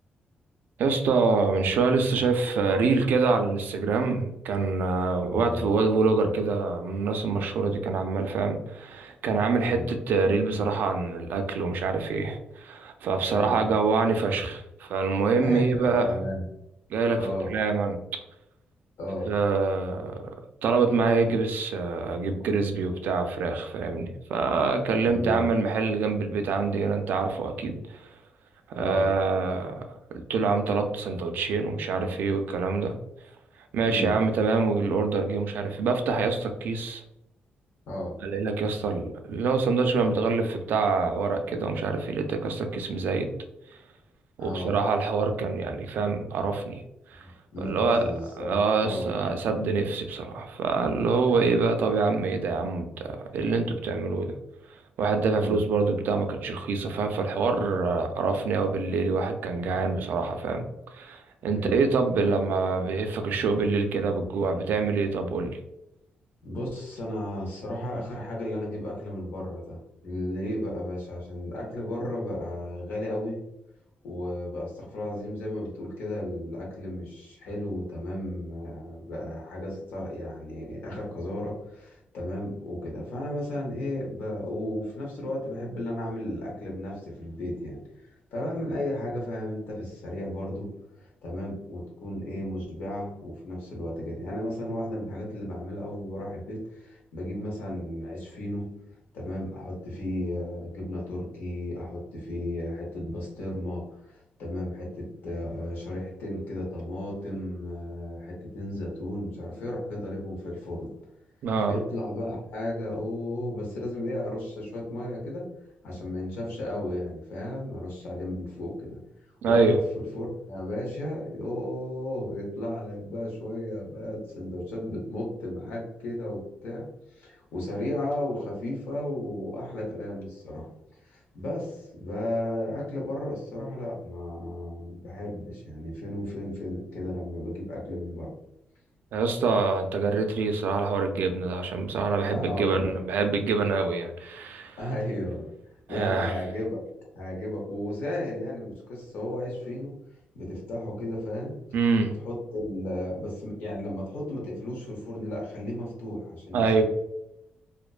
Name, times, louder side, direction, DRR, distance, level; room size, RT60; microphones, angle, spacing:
voice 1, 0.8-16.2 16.9-18.0 19.3-20.3 20.6-28.1 28.7-29.8 30.1-32.9 33.7-37.0 38.2-43.3 44.4-46.8 47.1-47.2 47.6-48.0 48.4-54.4 55.0-60.7 60.9-65.5 111.4-111.8 119.4-119.8 139.1-144.8 145.9-146.3 151.7-152.1 156.5-156.8, right 4 dB, 70° right, 6 dB, 0.3 m, -25 dB
voice 2, 5.2-5.7 9.6-9.9 13.3-13.7 15.4-16.4 17.2-17.5 19.0-19.3 25.1-25.5 28.8-29.1 33.9-34.1 37.9-38.2 44.4-44.7 47.2-49.1 51.3-51.5 55.3-55.6 61.5-61.8 66.4-73.4 74.0-87.8 88.3-90.7 91.0-98.7 99.1-110.9 111.7-115.5 115.8-119.0 119.4-126.9 127.2-130.7 131.0-138.3 142.3-143.0 144.8-145.5 145.9-146.8 147.1-149.9 150.3-151.5 152.0-156.8, left 1 dB, 85° left, -2 dB, 0.9 m, -34 dB
2.4 x 2.2 x 2.3 m, 0.84 s
wide cardioid pair, 165°, 3 cm